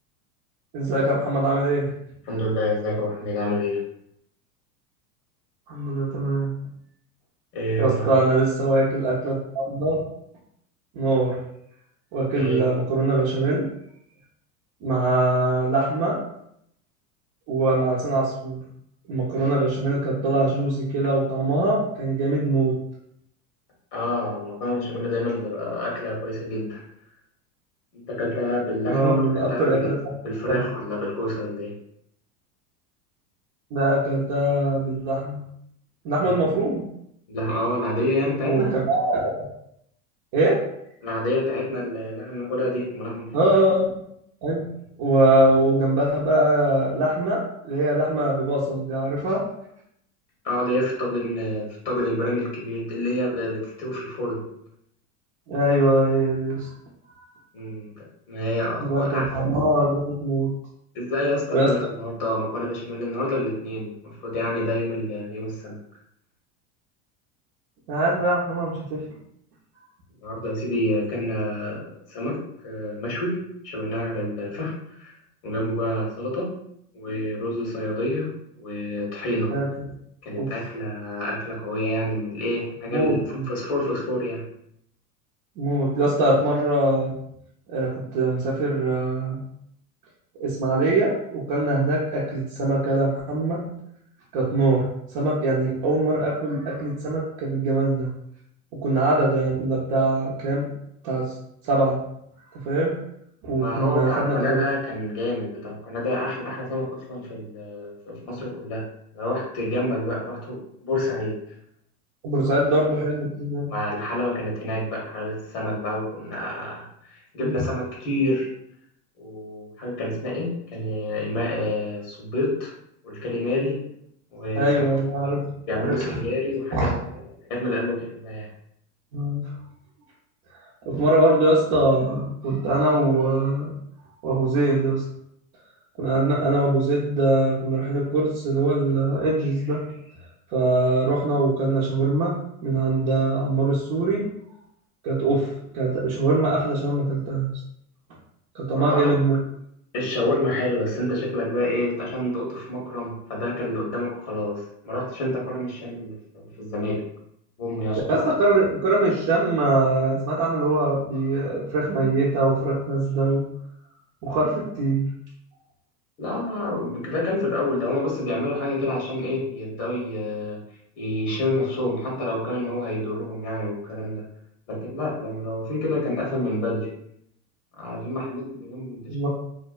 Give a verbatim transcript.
ازيك يا محمد عامل ايه؟ الحمد لله. ازيك يا ابو حميد عامل ايه؟ الحمد لله تمام. ايه يا اسطى وصلت؟ انا لسه واكل اكله النهارده نور. ايه؟ واكل مكرونه بشاميل مع لحمه ومع لسان عصفور. المكرونه بشاميل كانت طالعه جوسي كده وطعمها كان جامد موت. اه، المكرونه بالبشاميل دايما بتبقى اكله كويسه جدا. انت اكلتها باللحمه اه ولا من اكلتها اكتر الاكلات بال... اللي بحبها. بالفراخ ولا بالكوسه ولا ايه؟ لا اكلتها باللحمه، اللحمه المفرومه. اللحمه اه العاديه يعني بتاعتنا. وكمان ايه. العاديه بتاعتنا اللي اللي احنا بناكلها دي اسمها لحمه اه مفرومه. اه آه. أيوة. و- وجنبها بقى لحمه اللي هي لحمه ببصل دي عارفها. اه، اللي هي في الطاجن في الطاجن البرامي الكبير دي اللي هي ب- بتستوي في الفرن. ايوه هي دي يا اسطى. مم، ما هي لا وانا كان عارف. طعمها جامد موت. ازاي يا اسطى ويا تعمل اسطى النهارده مكرونه بشاميل؟ النهارده الاثنين المفروض يعني ده يوم ال... يوم السبت. عارف بقى يا محمد مش هتفرق. النهارده يا سيدي كنا سمك آه، مشوي، شويناه على الفحم، وجنبه بقى سلطة ورز صيادية وطحينة. آه، كانت اوف. أكلة أكلة قوية يعني، من الإيه حاجة موت الفوسفور فوسفور يعني. موت يا اسطى في مره. آه، كنت مسافر آه، اسماعيليه وكلنا هناك اكله سمك يا محمد. كانت نار سمك، يعني اول مره اكل اكله سمك بالجمال ده. وكنا عدد يعني كنا بتاع كام، بتاع سبعه، انت فاهم. ما هو وكنا بتاع خدنا القناة كروب. ده كان جامد. بتاع القناة ده أحلى أحلى سمك أصلا في ال- في مصر كلها. لو رحت جنبك بقى رحت بورسعيد. بورسعيد برضه حلو كمان. مع الحلوة كانت هناك بقى، حلوة السمك بقى، وكنا جبنا سمك كتير. وحاجة كان اسمها إيه؟ كان الماء الصبيط والكاليماري، وكانوا ايوه ايوه عارف. بيعملوا عارف سنجاري وحاجات حاجات من اللي قلبك يحبها يعني. عارف. في مرة برضه يا اسطى كنت أنا و... وأبو زيد يا اسطى. كنا أنا أنا وأبو زيد آه، كنا رايحين الكورس اللي هو الإنجلز ده. فروحنا وكلنا شاورما من عند عمار السوري. كانت أوف، كانت شاورما أحلى شاورما أكلتها يا اسطى. كان طعمها جامد اه، موت. الشاورما حلو، بس انت شكلك بقى ايه؟ انت عشان دقت في مكرم فده كان اللي قدامك وخلاص، ما رحتش انت كرم الشام اللي في, اللي في الزمالك. بوم يا يا اسطى. اسطى كرم كرم الشام آه، سمعت عنه اللي هو بي- فراخ ميتة وفراخ فاسدة و- وخرف كتير. لا، ده كان في الاول. ده هما بس بيعملوا حاجه كده عشان ايه؟ يبداوا ي- يشيلوا نفسهم، حتى لو كان ان هو هيضرهم يعني والكلام ده. لكن لا، كانوا لو واقفين كده كان قفل من بدري. عايزين محلين بيهم بينتشروا.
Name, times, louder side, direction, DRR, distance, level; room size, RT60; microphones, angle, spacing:
voice 1, 0.7-1.9 5.7-6.5 7.8-10.0 10.9-11.4 12.1-13.7 14.8-16.2 17.5-18.6 19.1-22.8 28.9-30.0 30.5-30.6 33.7-35.4 36.0-36.8 38.5-39.3 40.3-40.6 43.3-43.9 44.4-44.7 45.0-49.4 55.5-56.7 57.1-57.2 58.8-60.5 61.5-61.7 67.9-69.0 79.5-79.7 80.3-80.5 82.9-83.4 85.6-87.1 87.7-89.4 90.4-93.7 94.3-94.8 95.1-98.1 98.8-100.7 101.0-101.3 101.6-102.0 102.5-102.9 103.4-104.6 112.2-113.7 117.4-117.6 124.5-125.4 125.8-126.2 126.7-126.9 129.1-129.5 130.8-133.7 134.2-135.0 136.0-139.8 140.5-144.2 145.0-147.5 148.5-149.4 158.1-163.4 164.2-165.1 179.1-179.3, right 2 dB, 45° right, -6 dB, 0.6 m, -22 dB
voice 2, 2.3-3.8 7.5-8.1 12.3-12.6 23.9-26.8 27.9-29.9 30.2-31.7 36.2-36.4 37.3-38.7 41.0-43.4 50.4-54.4 57.5-59.3 60.9-65.8 70.2-73.4 73.6-75.2 75.4-76.5 76.9-79.5 80.2-84.5 103.6-108.9 109.1-111.4 113.7-118.5 119.2-122.7 123.0-123.8 124.3-124.8 125.2-125.4 125.7-126.9 127.5-128.5 148.7-149.1 149.9-157.0 157.6-158.2 166.2-170.6 171.0-174.2 174.7-176.9 177.8-179.2, left 1 dB, 70° left, -3 dB, 1.0 m, -28 dB
2.6 x 2.1 x 2.3 m, 0.73 s
hypercardioid pair, 105°, 48 cm